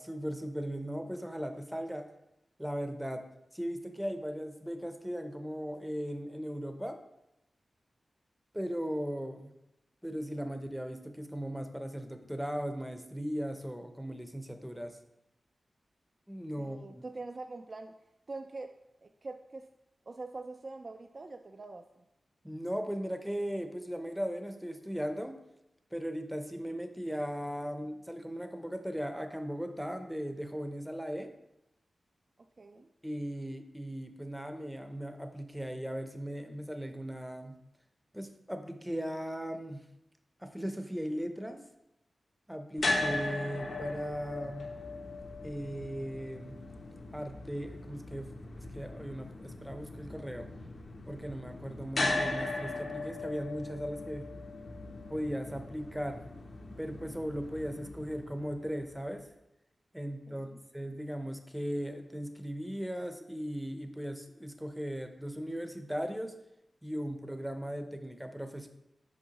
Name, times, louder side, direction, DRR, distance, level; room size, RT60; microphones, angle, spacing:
voice 1, 0.0-2.1 2.6-3.2 3.5-7.0 8.5-9.5 10.0-15.0 16.3-17.0 22.4-25.4 25.9-31.3 33.0-37.6 38.1-39.8 40.4-41.6 42.5-44.7 45.4-46.6 47.1-48.3 48.7-50.5 51.1-54.3 55.1-56.2 56.8-59.3 59.9-60.5 60.7-66.4 66.8-68.7, equal, 5° right, 6 dB, 0.6 m, -37 dB
voice 2, 16.6-17.9 18.3-18.7 19.0-19.6 20.1-21.9 32.6-32.9 60.3-60.6, right 3 dB, 40° right, 5 dB, 0.3 m, -44 dB
sound 1, 42.8-58.9, left 2 dB, 55° left, 0.7 m, -38 dB
6.4 x 5.4 x 2.9 m, 0.85 s
wide cardioid pair, 105°, 0 cm